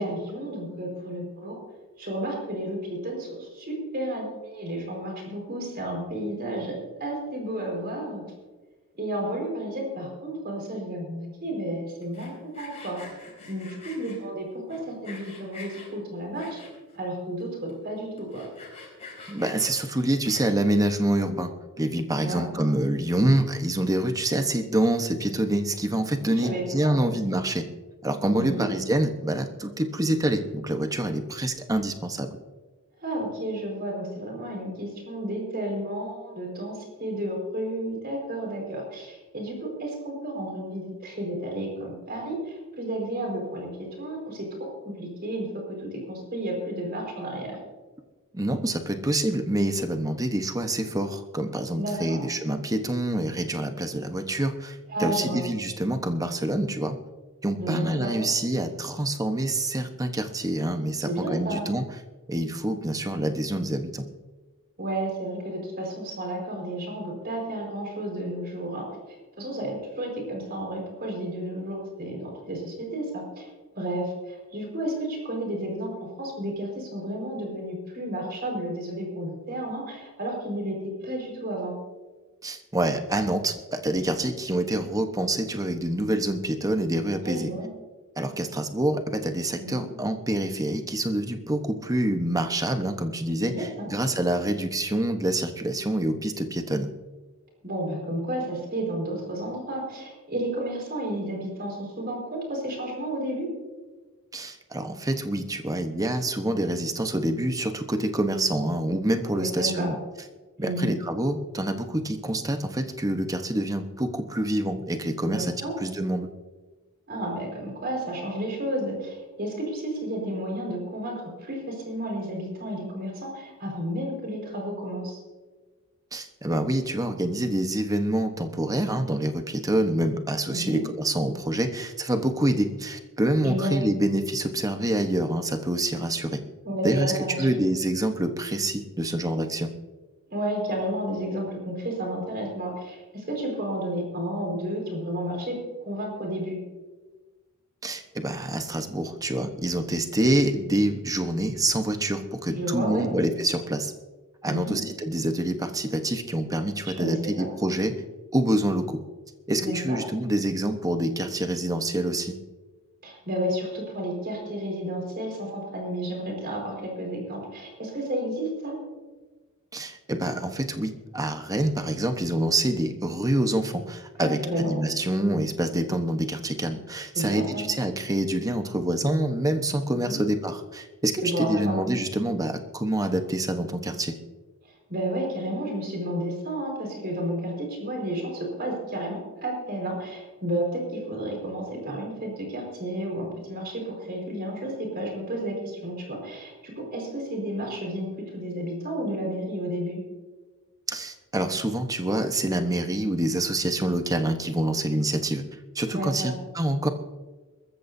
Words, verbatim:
À Lyon, donc heu, pour le coup, je remarque que les rues piétonnes sont super animées, les gens marchent beaucoup, c'est un paysage assez beau à voir. Et en banlieue parisienne, par contre, heu, ça je l'ai remarqué, beh, c'est moins courant, quoi. Mmh, du coup, je me demandais pourquoi certaines villes favorisent autant la marche, alors que d'autres pas du tout, quoi? Bah, c'est surtout lié, tu sais, à l'aménagement urbain. Les villes, par exemple, Ah, comme euh, Lyon, bah, ils ont des rues, tu sais, assez denses et piétonnées, ce qui va en fait je donner savais bien pas. envie de marcher. Alors qu'en banlieue Mmh. parisienne, bah là, tout est plus étalé. Donc la voiture, elle est presque indispensable. Ah OK, je vois, donc c'est vraiment une question d'étalement, de densité de rue. D'accord, d'accord. Et du coup, est-ce qu'on peut rendre une ville très étalée comme Paris plus agréable pour les piétons ou c'est trop compliqué une fois que tout est construit, il y a plus de marche en arrière? Non, ça peut être possible, mais ça va demander des choix assez forts, comme par exemple créer des D'accord. chemins piétons et réduire la place de la voiture. Tu as Ah, je aussi des vois. villes, justement, comme Barcelone, tu vois, qui ont pas mal Mmh. réussi à transformer certains quartiers, hein, mais ça C'est prend quand bien même du ça. temps et il faut bien sûr l'adhésion des habitants. Ouais, c'est vrai que de toute façon, sans l'accord des gens, on peut pas faire grand-chose de nos jours, hein. De toute façon, ça a toujours été comme ça en vrai. Pourquoi je dis de nos jours? C'est dans toutes les sociétés, ça. Bref. Du coup, est-ce que tu connais des exemples en France où des quartiers sont vraiment devenus plus marchables, désolé pour le terme, hein, alors qu'ils ne l'étaient pas du tout avant? Ouais, à Nantes, bah, tu as des quartiers qui ont été repensés, tu vois, avec de nouvelles zones piétonnes et des rues Eh apaisées. ben, Alors qu'à Strasbourg, eh ben, tu as des secteurs en périphérie qui sont devenus beaucoup plus marchables, hein, comme tu disais, bah sympa. grâce à la réduction de la circulation et aux pistes piétonnes. Bon, bah comme quoi ça se fait dans d'autres endroits. Et les commerçants et les habitants sont souvent contre ces changements au début? Alors en fait, oui, tu vois, il y a souvent des résistances au début, surtout côté commerçant, hein, ou même Ça pour le m'étonne stationnement. pas. Mais après les Mhm. travaux, tu en as beaucoup qui constatent en fait que le quartier devient beaucoup plus vivant et que les commerces Comme attirent quoi? plus de monde. Ah, ben comme quoi, ça change les choses. Et est-ce que tu sais s'il y a des moyens de convaincre plus facilement les habitants et les commerçants avant même que les travaux commencent? Eh ben oui, tu vois, organiser des événements temporaires hein, dans les rues piétonnes ou même associer les Mhm. commerçants au projet, ça va beaucoup aider. Tu peux même Je montrer verrai. les bénéfices observés ailleurs, hein, ça peut aussi rassurer. Ouais, D'ailleurs, ça est-ce me que tu veux rassure. des exemples précis de ce genre d'action? Ouais, carrément, des exemples concrets, ça m'intéresse, moi. Est-ce que tu pourrais en donner un ou deux qui ont vraiment marché pour convaincre au début? Eh ben, à Strasbourg, tu vois, ils ont testé des journées sans voiture pour que Je tout le vois, monde ouais. voit les faits sur place. À Nantes Mhm. aussi, tu as des ateliers participatifs qui ont permis, tu vois, Je d'adapter connaissais les pas. projets aux besoins locaux. Est-ce que tu veux D'accord. justement des exemples pour des quartiers résidentiels aussi? Ben ouais, surtout pour les quartiers résidentiels sans centre animé, j'aimerais bien avoir quelques exemples. Est-ce que ça existe, ça? Eh ben, en fait, oui. À Rennes, par exemple, ils ont lancé des rues aux enfants, Ah, avec vraiment? animation et espace détente dans des quartiers calmes. Ça a aidé, tu sais, à créer du lien entre voisins, même sans commerce au Mhm. départ. Est-ce que C'est tu t'es bon à déjà savoir. demandé justement bah, comment adapter ça dans ton quartier? Ben ouais, carrément, je me suis demandé ça, hein, parce que dans mon quartier, tu vois, les gens se croisent carrément à peine, hein. Bah, peut-être qu'il faudrait commencer par une fête de quartier ou un petit marché pour créer du lien, je sais pas, je me pose la question, tu vois. Du coup, est-ce que ces démarches viennent plutôt des habitants ou de la mairie au début? Alors souvent, tu vois, c'est la mairie ou des associations locales hein, qui vont lancer l'initiative. Surtout quand il n'y a D'accord. pas encore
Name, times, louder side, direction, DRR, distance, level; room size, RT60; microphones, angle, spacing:
voice 1, 0.0-1.6 2.0-6.7 7.0-8.2 8.9-13.0 13.5-16.6 16.9-18.5 22.2-22.7 26.2-27.1 28.3-28.7 33.0-47.6 51.7-52.2 54.9-55.4 57.6-58.3 61.0-61.7 64.8-68.9 69.4-73.5 73.7-75.9 76.2-81.7 87.2-87.7 89.6-89.9 93.5-93.9 97.6-103.5 109.3-109.9 110.6-110.9 115.2-115.7 117.1-125.2 130.4-130.8 133.4-133.7 136.6-137.5 140.3-145.6 145.8-146.6 152.5-153.1 154.4-154.8 157.0-157.5 159.6-160.0 163.0-168.8 174.2-174.7 177.1-177.7 179.9-180.2 181.2-181.8 184.9-200.0 205.9-206.3, right 1 dB, 45° right, 0 dB, 4.9 m, -32 dB
Sawing, 12.0-14.2 14.7-15.9 16.4-17.0 17.4-17.5 17.7-17.8 18.2-20.7, left 4 dB, 30° left, 5.0 m, -45 dB
voice 2, 19.3-21.5 21.8-27.6 28.0-32.3 48.3-57.0 57.4-61.8 62.3-64.1 82.4-87.5 88.2-96.9 104.3-110.0 110.6-115.5 115.8-116.3 126.1-136.4 136.8-137.1 137.4-139.7 147.8-153.9 154.4-157.9 158.3-159.0 159.5-162.4 169.7-184.1 200.9-205.4 205.7-206.9, right 1 dB, 15° right, 7 dB, 1.0 m, -26 dB
22.0 x 14.0 x 2.7 m, 1.3 s
head